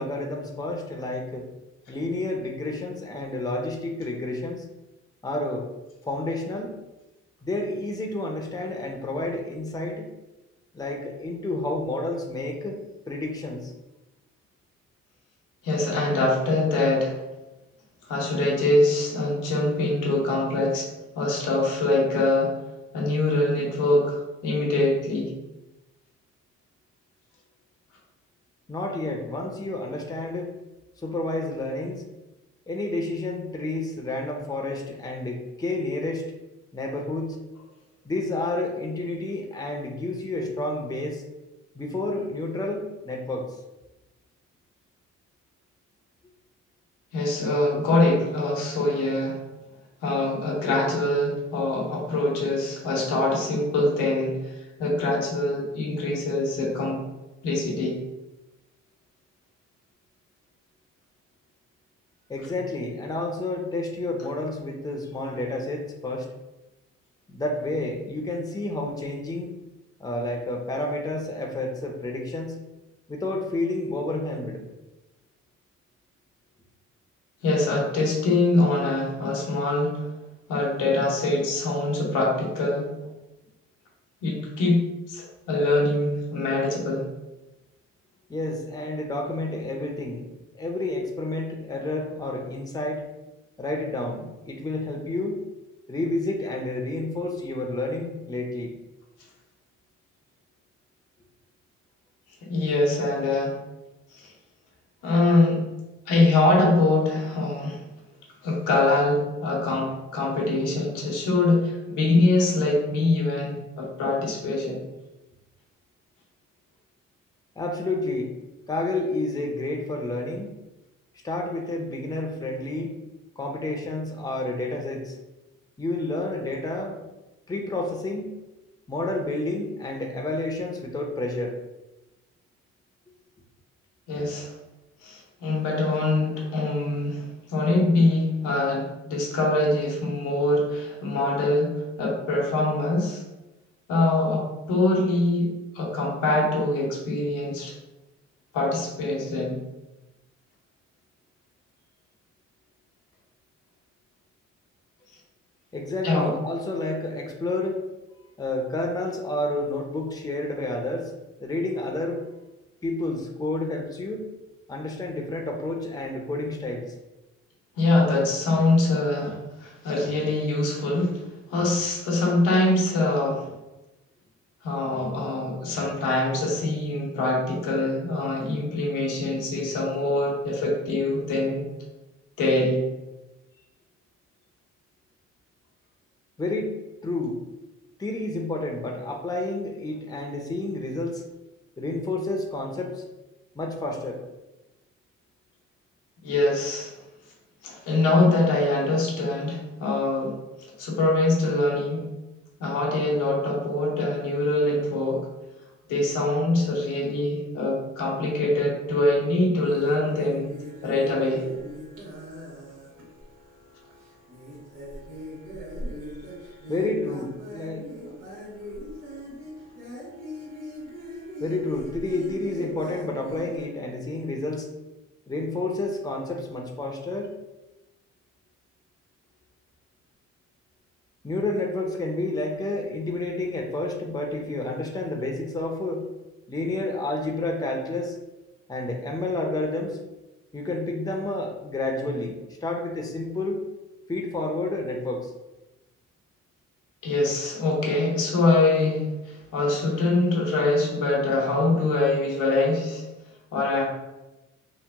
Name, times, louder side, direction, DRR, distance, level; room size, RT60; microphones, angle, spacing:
voice 1, 0.0-1.5 1.9-4.6 5.2-5.7 6.0-6.8 7.4-10.1 10.7-12.8 13.1-13.7 28.7-30.5 31.0-32.0 32.7-36.2 36.7-37.4 38.0-41.2 41.7-43.5 62.3-66.3 67.3-69.5 70.0-72.5 73.1-74.7 88.3-90.3 90.5-93.0 93.6-95.4 95.9-98.8 117.6-118.3 118.7-120.6 121.2-122.9 123.4-125.1 125.8-127.0 127.5-128.4 128.9-131.6 155.7-157.8 158.4-161.1 161.4-162.2 162.8-164.3 164.7-166.9 186.4-187.4 188.0-191.2 191.8-193.0 193.5-194.2 216.7-218.1 221.4-224.7 225.3-227.3 231.2-236.0 236.5-238.2 238.7-240.0 240.5-243.6 244.1-245.3, left 2 dB, 10° left, 1 dB, 0.6 m, -30 dB
voice 2, 15.6-17.2 18.1-20.9 21.2-22.5 22.9-25.3 47.1-49.4 50.0-57.0 57.4-58.0 77.4-80.1 80.5-82.9 84.2-87.0 102.5-103.6 104.1-104.3 105.0-105.6 106.1-107.8 108.4-114.8 134.1-134.5 135.0-143.2 143.9-147.7 148.5-149.6 156.0-156.3 167.8-173.5 174.6-181.7 182.4-182.8 196.2-196.9 197.6-200.4 200.8-202.1 202.6-205.3 205.9-210.5 210.8-211.4 247.0-253.0 253.5-253.8, left 2 dB, 90° left, -2 dB, 0.8 m, -24 dB
sound 1, 209.6-223.7, equal, 90° right, 1.1 m, -40 dB
3.0 x 2.0 x 3.4 m, 1.0 s
supercardioid pair, 65°, 30 cm